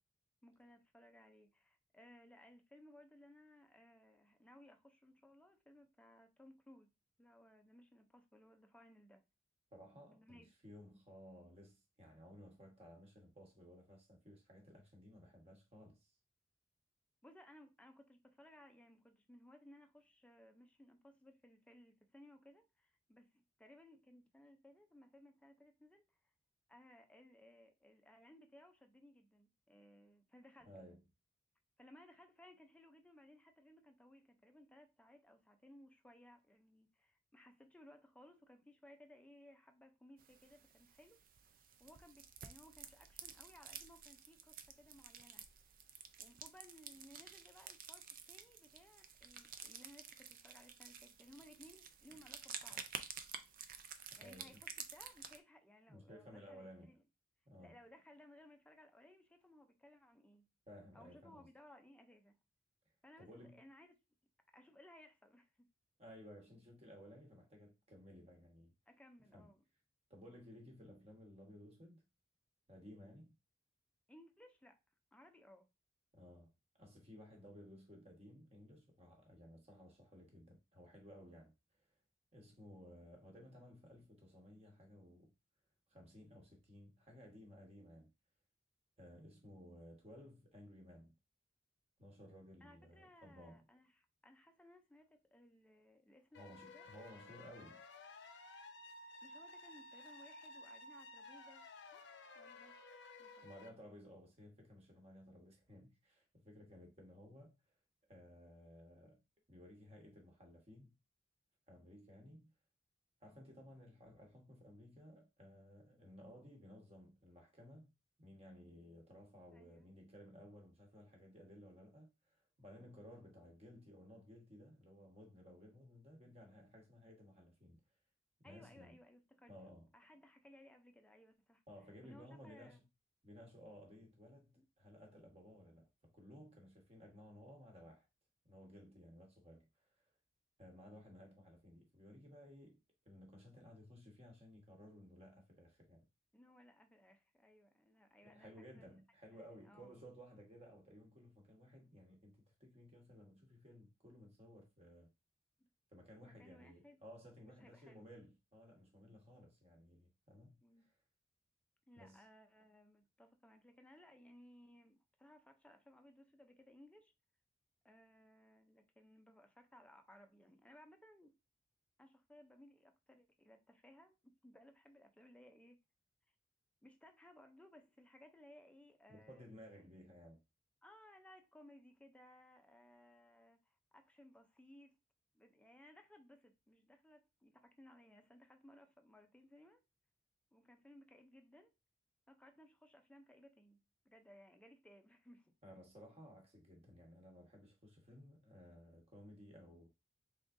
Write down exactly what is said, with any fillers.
ممكن اتفرج عليه. آه لا، الفيلم برضو اللي انا آه ناوي اخشه ان شاء الله، الفيلم بتاع توم كروز اللي هو ذا ميشن امبوسيبل، هو ذا فاينل ده. صراحة ماليش بالزمانك. فيهم خالص، يعني عمري ما اتفرجت على ميشن امبوسيبل ولا فاست اند فيوريوس، حاجات الاكشن دي ما بحبهاش خالص. بص، انا انا ما كنتش بتفرج على، يعني ما كنتش من هواة ان انا اخش ميشن امبوسيبل في ال- في ال- في السينما وكده. بس تقريبا كان السنه اللي فاتت لما فيلم السنه اللي فاتت نزل، آه ال- آه، الاعلان بتاعه شدني جدا، آه فدخلته. ايوه. فلما انا دخلت فعلا كان حلو جدا. وبعدين حتى الفيلم كان طويل، كان تقريبا ثلاث ساعات او ساعتين وشويه يعني. ما حسيتش بالوقت خالص، وكان فيه شويه كده ايه، حبه كوميديا كده، فكان حلو. وهو كان بيك... يعني هو ما كانش اكشن قوي على قد ما هو كان فيه قصه كده معينه. ومفروض بقى ان ننزل ده بقى البارت التاني بتاع ال- اللي انا لسه كنت بتفرج عليه السنه اللي فاتت، لان هما الاتنين ليهم علاقه ببعض. يعني اللي ايوه، هيخش ده مش هيفهم، يعني لو مش لو هيفهم دخل الاولاني. التاني. لا، اه، لو دخل ده من غير ما يتفرج على الاولاني مش هيفهم هو بيتكلم عن ايه، فاهم، او مش ايوه هيفهم فاهم هو قصدي. بيدور على ايه اساسا. فانا طب بس قولي. انا عايزه اشوف ايه اللي هيحصل. ايوه، عشان انت شفتي الاولاني فمحتاجة تكملي بقى يعني. اكمل تفهمي. اه. طب اقول لك ليكي في الافلام الابيض والاسود قديمة يعني. انجلش لا، عربي اه. اه، اصل في واحد ابيض واسود قديم انجلش، يعني الصراحة ارشحه لك جدا، هو حلو قوي يعني. اسمه آه، هو تقريبا اتعمل في ألف وتسعمية حاجة و50 أو ستين، حاجة قديمة قديمة يعني. آه اسمه آه، اتناشر Angry Men، اتناشر انا على راجل فكره، آه، غضبان. انا ح- انا حاسه ان انا سمعت ال- الاسم ده هو مش قبل كده. هو مشهور قوي. مش هو ده كان تقريبا واحد وقاعدين على ترابيزه، صح ولا ده مش هم عليها ده؟ ترابيزة اه، بس هي الفكرة مش ان هم عليها ترابيزة يعني. الفكرة كانت ان هو آه بيوريكي هيئة المحلفين في أمريكا يعني. عارفة انت طبعا الح- الحكم في أمريكا، آه القاضي بينظم المحكمة، مين يعني يترافع ايوه. ومين يتكلم الأول ومش عارف ايه الحاجات دي، أدلة ولا لأ. وبعدين القرار بتاع الجيلتي أو نوت جيلتي ده، اللي هو مذنب أو غير مذنب، ده بيرجع لحاجة اسمها هيئة المحلفين. ايوه ناس ايوه من ايوه ايوه اه افتكرته، اه حد حكى لي عليه قبل كده، ايوه صح. اه فجايب وان لك هو بقى مش هما بيناقشوا عارفه. بيناقشوا اه قضية ولد هل قتل باباه ولا لأ، فكلهم كانوا شايفين أجمعوا إن هو اه ما عدا واحد، إن هو جيلتي يعني، واد صغير. آه، ما عدا واحد من هيئة المحلفين دي، فبيوريكي بقى إيه النقاشات اللي قاعد يخش فيها عشان يقرروا إنه لأ في الآخر يعني. ان هو لا في الاخر، ايوه انا ايوه انا حلو فاكره جدا، حلو الحقيقه دي قوي، كله اه. شوط واحدة كده أو تقريبا كله في مكان واحد يعني. أنت تفتكري أنت مثلا لما تشوفي فيلم كله متصور في في مكان في واحد مكان يعني، واحد اه سيتنج مش واحد، ده هيبقى شيء حلو. ممل، اه لا مش ممل خالص يعني، فاهمة. مم. لا، بس آه متفقه معاك، لكن انا لا يعني بصراحه ما اتفرجتش على افلام ابيض واسود قبل كده انجلش. آه لكن ببقى اتفرجت على عربي. يعني انا بقى مثلا، انا شخصيا بميل إيه اكتر الى التفاهه. بقى انا بحب الافلام اللي هي ايه، مش تافهه برضو، بس الحاجات اللي هي ايه بتفضي آه دماغك يعني. بيها يعني. اه لايت كوميدي كده، آه اكشن بسيط. بس- يعني انا داخله اتبسط، مش داخله يضحكنين عليا. بس انا دخلت مره في مرتين سينما، وكان فيلم كئيب جدا. انا قررت إن أنا مش هخش افلام كئيبه تاني بجد، يعني جالي اكتئاب. انا الصراحه عكسك جدا يعني، انا ما بحبش اخش فيلم آه كوميدي او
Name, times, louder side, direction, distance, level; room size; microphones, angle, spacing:
voice 1, 0.4-6.9 7.2-9.2 10.1-10.5 17.2-26.0 26.7-30.9 31.8-41.2 41.8-45.5 46.2-52.8 54.2-57.0 57.6-60.5 60.9-62.4 63.0-64.0 64.5-65.5 68.9-69.6 74.1-74.8 75.1-75.7 92.6-96.9 99.2-101.6 101.9-102.1 102.3-102.8 103.2-103.5 119.5-119.9 128.4-129.5 129.9-131.6 132.0-132.8 134.6-134.7 146.3-148.9 149.3-150.0 155.6-155.7 156.2-157.0 157.4-158.1 160.6-160.9 161.9-167.1 167.8-171.3 172.0-175.8 176.8-179.6 180.8-184.9 185.3-189.8 190.5-191.7 192.3-195.5, left 1 dB, 5° left, 0.5 m, -62 dB
voice 2, 9.7-16.1 30.6-31.0 54.2-54.6 55.9-56.9 57.5-57.8 60.7-61.5 63.2-63.6 66.0-68.7 69.3-69.5 70.1-72.0 72.7-73.3 76.1-76.5 76.8-81.5 82.3-85.3 85.9-88.1 89.0-91.1 92.0-93.7 96.3-97.8 103.4-107.6 108.1-109.2 109.5-110.9 111.7-112.5 113.2-117.9 118.2-127.8 128.4-129.0 129.5-129.9 131.7-132.8 133.2-135.9 136.1-138.1 138.4-140.1 140.6-142.8 143.0-146.0 148.2-155.1 155.9-160.9 161.9-162.2 179.1-180.4 195.6-199.9, equal, 35° right, 1.2 m, -58 dB
sound 1, 40.2-55.4, right 7 dB, 50° right, 0.4 m, -52 dB
sound 2, 96.3-103.7, left 2 dB, 70° left, 0.6 m, -55 dB
3.7 x 3.6 x 2.6 m
head